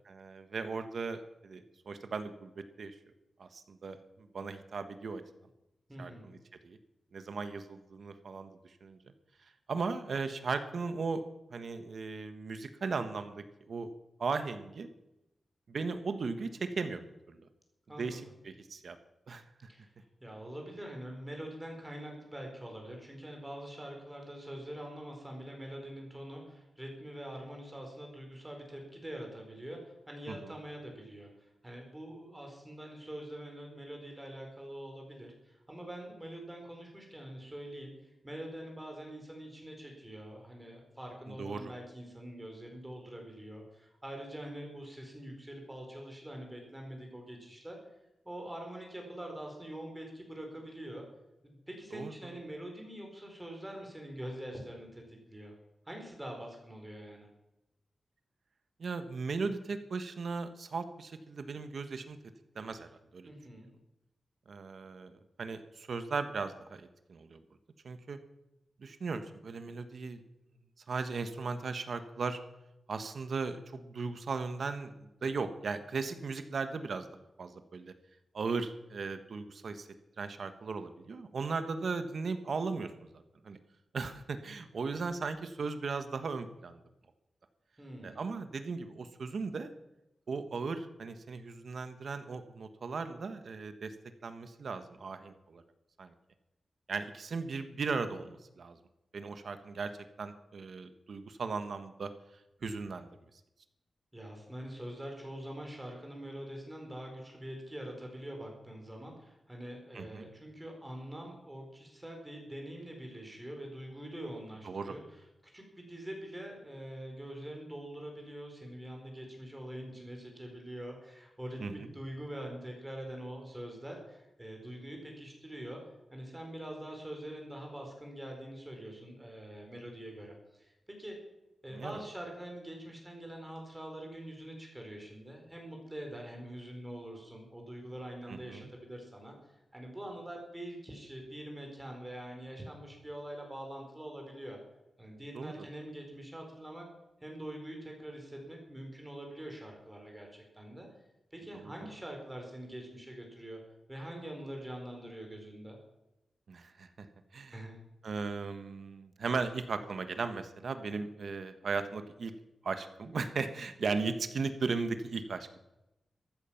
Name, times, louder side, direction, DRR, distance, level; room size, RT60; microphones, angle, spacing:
voice 1, 0.1-2.9 3.4-5.2 6.0-6.4 6.6-6.8 7.1-9.0 9.7-11.2 11.5-13.9 14.2-14.9 15.7-17.4 18.0-19.0 19.3-19.7 30.3-30.5 41.3-41.7 51.9-52.1 58.8-62.2 62.5-63.3 64.5-65.1 65.4-67.4 67.8-68.2 68.8-70.2 70.9-72.4 72.9-77.1 77.4-77.9 78.3-79.9 80.2-83.6 83.9-86.8 88.0-89.7 90.3-93.9 94.2-95.6 96.0-96.1 96.9-98.8 99.1-99.9 100.2-102.1 102.6-103.1 109.9-110.3 114.6-115.0 121.6-121.9 131.7-132.0 138.3-138.7 145.3-145.5 151.5-151.9 156.5-157.1 157.3-157.6 158.0-162.3 162.6-165.6, right 4 dB, 65° right, 9 dB, 1.3 m, -37 dB
voice 2, 5.9-6.3 17.9-18.2 19.7-19.9 20.2-31.3 31.6-37.9 38.2-47.8 48.2-51.0 51.4-55.0 55.3-55.5 55.9-57.3 63.2-63.7 81.5-81.6 87.8-88.2 104.1-115.0 115.5-125.8 126.1-131.2 131.6-139.4 139.7-144.6 145.0-146.9 147.2-150.9 151.3-153.6 153.9-155.8 157.5-157.8, right 1 dB, 15° right, 1 dB, 4.6 m, -44 dB
14.0 x 12.5 x 5.9 m, 0.93 s
wide cardioid pair, 115°, 0 cm